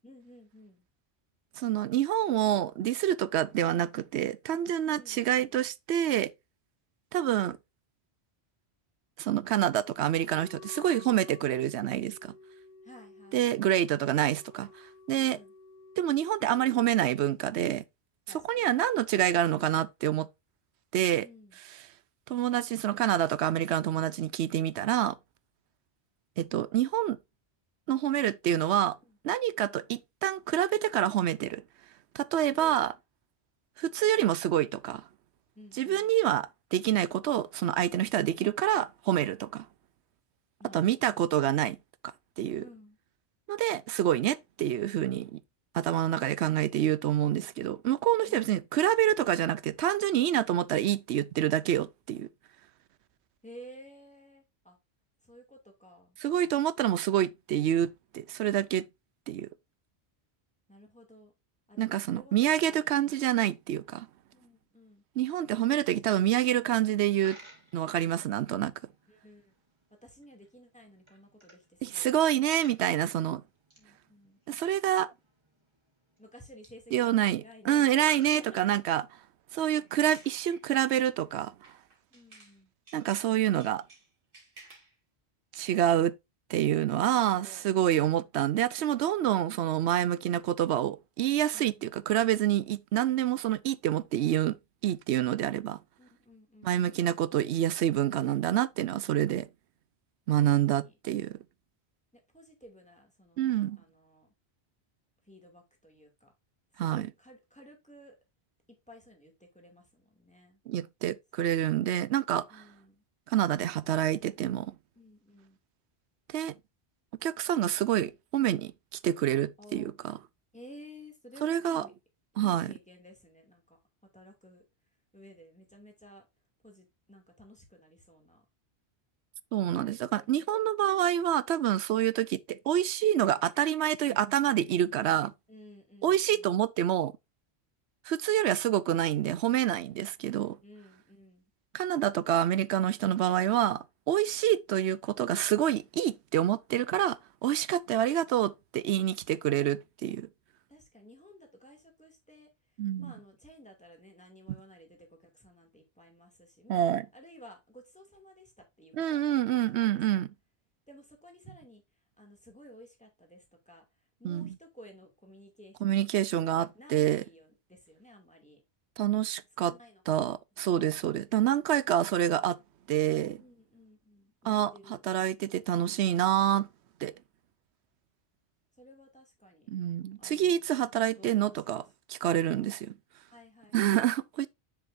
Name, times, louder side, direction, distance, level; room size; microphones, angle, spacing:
voice 1, 0.0-0.9 4.8-5.2 12.8-13.5 15.3-15.5 18.3-18.7 21.2-21.6 29.0-29.2 32.5-32.9 35.5-36.1 40.6-41.1 42.6-43.0 48.2-48.6 53.4-54.8 55.2-56.2 60.7-61.3 61.7-62.9 64.3-65.0 65.7-65.8 69.1-69.6 70.0-72.7 73.8-74.4 76.2-78.7 82.1-82.7 85.9-86.1 87.0-87.7 91.5-91.9 96.0-97.1 100.4-101.0 102.1-104.3 105.2-106.3 106.8-108.2 108.9-110.6 112.5-113.0 114.9-115.6 119.6-119.9 120.5-121.9 122.4-123.8 124.1-124.6 125.1-126.3 126.6-128.4 130.2-130.5 135.5-136.6 140.6-141.4 150.7-152.5 153.0-156.8 157.1-160.2 160.9-161.8 162.2-163.9 164.2-168.6 169.6-170.3 173.4-175.0 178.8-179.7 180.2-180.7 181.2-181.8 182.3-182.7 183.3-183.9, equal, 5° left, 2.3 m, -54 dB
voice 2, 1.6-6.3 7.1-7.6 9.2-12.3 13.3-14.7 15.1-15.4 16.0-17.8 18.5-20.3 20.9-21.3 22.3-25.2 26.4-27.2 27.9-29.0 29.2-31.6 32.1-32.9 33.8-35.0 35.8-39.7 40.7-41.8 42.4-42.6 43.5-45.4 45.7-52.3 56.2-58.9 59.3-59.5 61.8-64.1 65.2-67.4 67.7-68.7 71.8-73.4 74.5-75.1 76.9-79.0 79.5-81.5 82.9-83.8 85.5-86.1 86.5-94.6 94.8-95.8 96.6-99.5 100.3-101.4 103.4-103.8 106.8-107.1 110.7-112.6 113.3-114.7 116.3-116.5 117.2-118.7 119.0-120.2 121.4-121.8 122.4-122.7 129.5-135.3 136.0-137.1 138.1-140.6 141.7-150.3 152.8-153.1 156.7-157.1 159.0-160.3 164.2-164.5 165.8-167.2 169.0-169.7 170.1-172.6 172.9-173.4 174.4-174.7 175.1-176.7 177.0-177.1 179.7-181.8 182.1-182.9 183.7-184.5, right 12 dB, 85° right, 0.9 m, -27 dB
Wind instrument woodwind instrument, 10.2-17.3, left 3 dB, 40° left, 1.0 m, -51 dB
Coin (dropping), 66.9-79.2, right 1 dB, 25° right, 2.4 m, -59 dB
sound 1, 79.8-82.6 82.9-85.0, right 2 dB, 55° right, 2.4 m, -55 dB
7.5 x 6.4 x 2.6 m
omnidirectional pair, 1.1 m